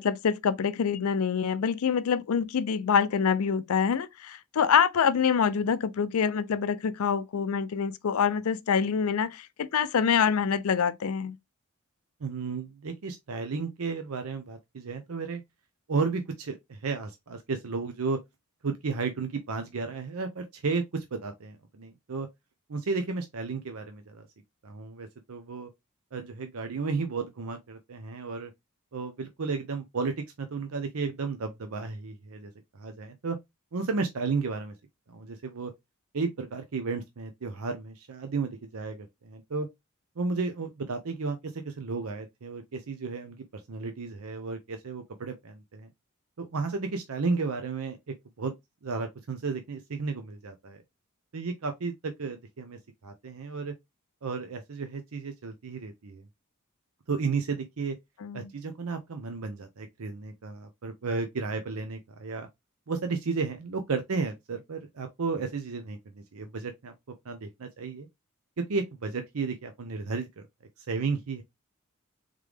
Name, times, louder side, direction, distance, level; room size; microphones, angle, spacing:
voice 1, 0.0-11.4 58.2-58.5, left 7 dB, 80° left, 0.4 m, -26 dB
voice 2, 12.2-15.4 15.9-18.2 18.6-22.3 22.7-24.3 24.6-25.7 26.1-28.5 28.9-33.4 33.7-34.7 35.1-35.7 36.1-39.7 40.2-43.4 43.7-45.9 46.4-48.5 48.8-50.8 51.3-53.8 54.2-56.2 57.1-57.9 58.3-62.5 62.9-66.9 67.2-68.1 68.6-70.4 70.9-71.4, right 4 dB, 80° right, 0.6 m, -33 dB
3.7 x 3.3 x 3.3 m
head